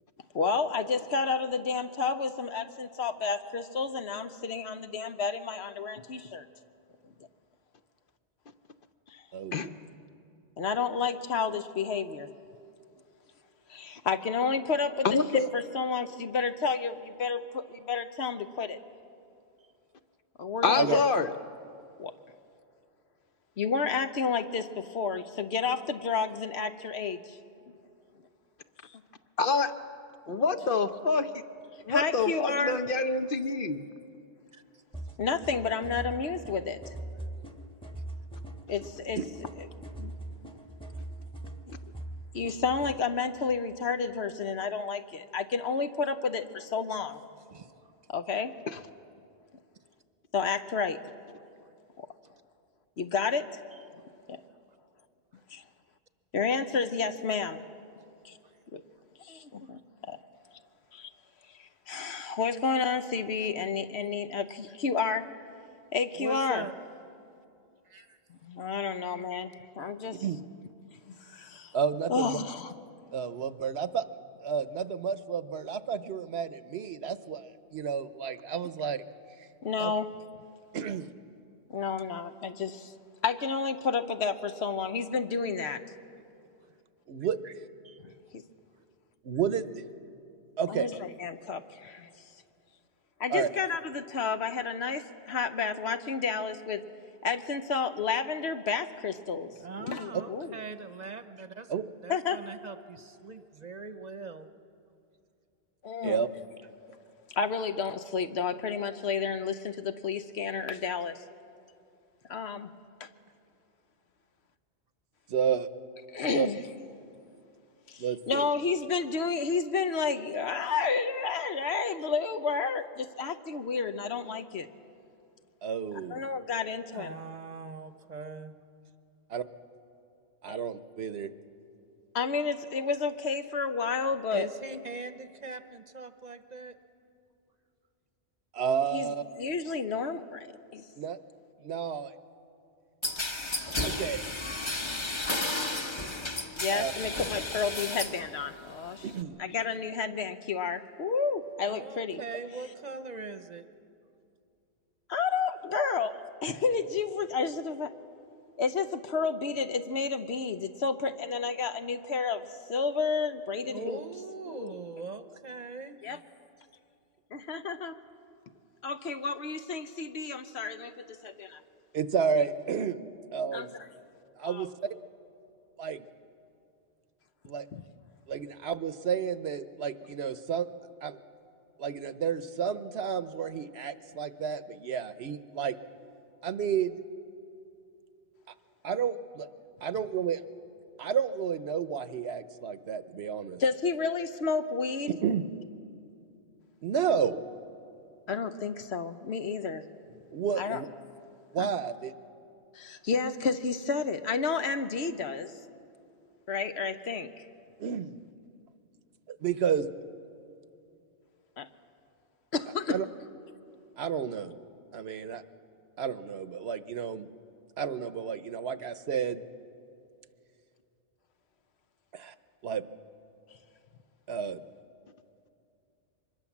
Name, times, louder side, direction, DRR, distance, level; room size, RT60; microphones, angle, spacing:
voice 1, 0.3-6.4 9.1-9.2 10.6-12.3 13.7-18.8 20.4-21.0 22.0-22.1 23.6-27.4 28.9-29.0 31.9-32.8 35.2-36.9 38.7-39.2 39.6-39.7 40.0-40.1 40.4-40.5 41.7-41.8 42.3-47.2 48.1-48.5 50.3-51.0 52.0-52.1 53.0-53.5 54.3-54.4 55.5-55.6 56.3-57.6 58.2-58.3 58.7-58.8 59.2-60.2 60.9-61.1 61.6-65.2 65.9-66.7 68.3-70.2 71.3-71.7 72.1-72.7 79.6-80.1 81.7-82.9 83.2-85.8 88.3-88.4 90.7-92.1 93.2-96.8 97.2-99.5 99.8-100.6 102.1-102.4 105.8-106.2 107.4-111.2 112.3-112.7 113.0-113.1 116.1-116.6 117.9-124.7 126.1-127.2 130.5-130.6 132.1-134.5 138.9-140.8 146.6-149.1 149.4-152.2 155.1-156.1 156.4-157.9 158.6-164.0 164.5-164.7 166.0-166.2 167.3-168.0 168.8-171.6 173.5-173.7 174.4-174.7 177.7-177.8 193.6-195.1 198.3-199.8 200.6-200.8 201.6-201.7 202.7-205.5 206.5-207.4 211.6-211.7 212.5-213.0, left 5 dB, 75° left, 9 dB, 1.1 m, -31 dB
voice 2, 15.0-15.5 20.6-21.3 29.4-29.7 30.3-31.3 31.9-33.8, left 4 dB, 55° left, 9 dB, 0.9 m, -26 dB
sound 1, 34.9-43.0, right 1 dB, 5° left, 1.0 m, -42 dB
voice 3, 66.1-66.7 67.9-68.2 69.8-69.9 86.1-86.7 87.8-88.1 99.6-104.5 122.0-122.1 126.9-128.5 134.3-136.8 151.6-153.6 163.7-166.0, right 3 dB, 45° right, 10 dB, 0.9 m, -42 dB
voice 4, 71.7-72.4 73.1-74.1 74.4-79.0 79.8-79.9 80.7-81.1 87.1-87.5 89.2-89.6 90.6-90.9 93.3-93.5 100.1-100.2 101.7-101.8 106.0-106.3 115.3-115.7 116.3-116.5 118.0-118.5 125.6-126.2 129.3-129.4 130.4-131.3 138.5-139.2 141.0-141.2 141.6-142.1 143.8-144.3 146.7-146.9 149.0-149.4 171.9-173.0 173.3-173.7 174.4-174.7 175.8-176.0 177.5-177.7 178.3-180.7 181.0-181.2 181.8-185.8 186.4-187.0 188.8-189.5 189.8-190.4 191.0-193.6 195.2-195.4 196.8-197.4 200.3-200.9 201.5-202.1 207.8-208.1 209.3-209.9 212.9-213.0 214.0-214.6 214.9-215.4 216.0-217.3 217.8-219.4 222.1-222.3 222.6-222.8 224.3-224.6, right 7 dB, 75° right, 13 dB, 1.0 m, -31 dB
sound 2, 143.0-148.2 148.6-149.2, left 2 dB, 25° left, 1.1 m, -33 dB
24.5 x 21.0 x 7.2 m, 2.6 s
omnidirectional pair, 1.1 m